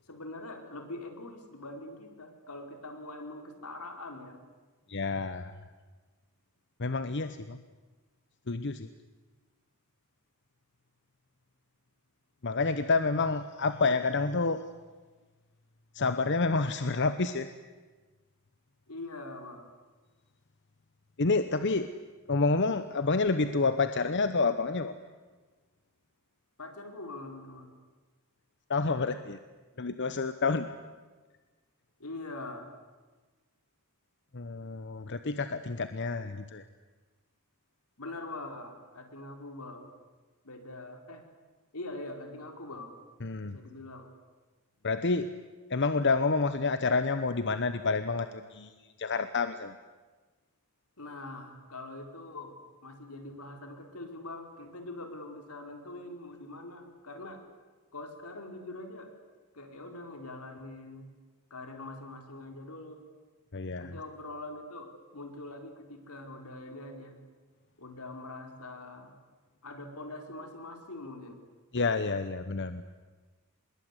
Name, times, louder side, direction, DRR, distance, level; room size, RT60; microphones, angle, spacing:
voice 1, 0.1-4.4 18.9-19.7 26.6-27.7 32.0-32.7 38.0-39.9 40.4-41.2 41.7-42.9 43.4-44.1 51.0-57.4 57.9-59.1 59.5-61.1 61.5-63.0 63.8-67.2 67.8-69.1 69.6-71.4, left 2 dB, 85° left, 5 dB, 4.4 m, -43 dB
voice 2, 4.9-5.5 6.8-7.6 8.5-8.9 12.4-14.6 15.9-17.5 21.2-21.9 22.3-24.9 28.7-29.4 29.8-30.7 34.3-36.6 43.2-43.6 44.8-45.3 45.7-48.7 49.0-49.7 63.5-63.9 71.7-72.8, left 3 dB, 55° left, 11 dB, 1.0 m, -28 dB
25.0 x 21.0 x 9.9 m, 1.3 s
head